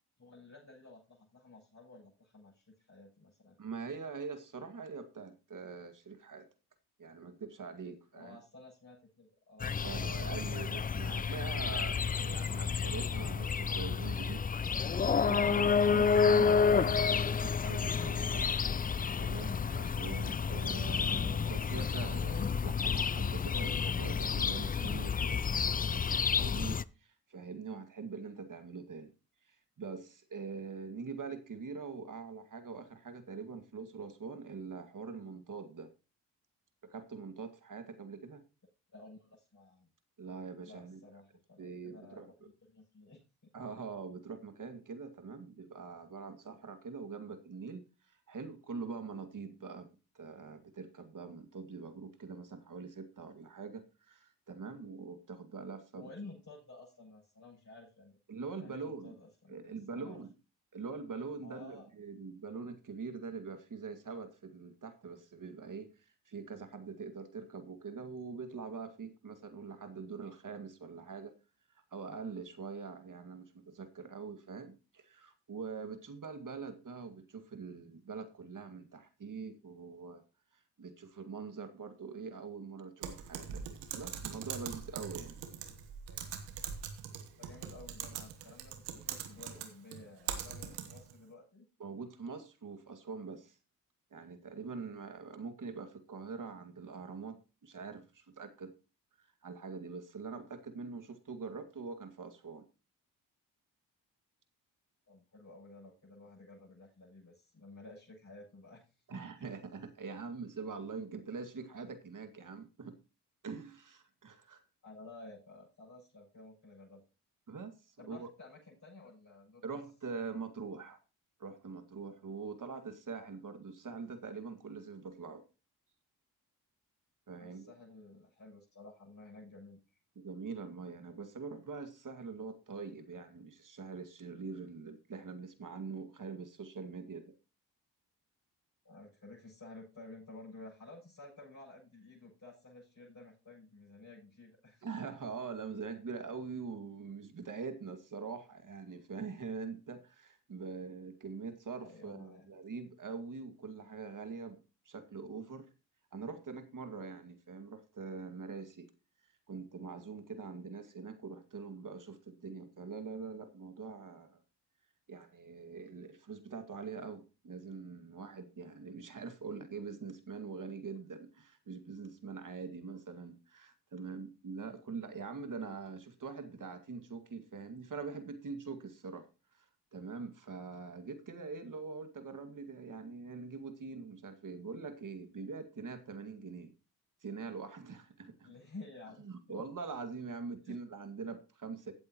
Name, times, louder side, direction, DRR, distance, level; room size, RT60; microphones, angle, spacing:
voice 1, 0.2-3.6 8.1-9.8 38.9-39.9 40.6-43.2 55.9-58.2 58.6-60.2 61.4-61.9 86.1-86.2 87.4-91.7 105.1-108.9 109.4-109.5 114.8-117.0 118.0-119.8 127.4-129.8 138.8-144.9 151.8-152.4 188.4-189.3 190.7-190.8, left 2 dB, 45° left, -6 dB, 7.8 m, -53 dB
voice 2, 3.6-6.5 7.0-8.4 9.8-14.5 15.1-17.0 17.3-18.6 19.2-29.1 29.5-35.9 36.8-38.4 40.2-41.0 41.6-42.5 43.5-56.1 58.3-59.2 59.5-60.3 60.7-65.9 66.3-71.3 71.9-80.2 80.8-85.4 91.8-93.5 94.1-98.8 99.2-102.7 109.1-113.0 113.4-114.6 117.5-117.7 118.1-118.3 119.6-121.0 121.4-125.4 127.3-127.7 130.2-137.4 144.8-154.6 154.9-155.7 156.1-158.9 159.5-164.4 165.1-179.3 179.5-179.7 179.9-186.7 187.2-188.5 189.2-191.9, right 5 dB, 50° right, 9 dB, 2.1 m, -44 dB
sound 1, 9.6-26.8, left 6 dB, 20° left, 0.4 m, -30 dB
Typing, 83.0-91.1, right 8 dB, 90° right, 1.4 m, -42 dB
15.5 x 8.1 x 3.0 m, 0.30 s
supercardioid pair, 50°, 41 cm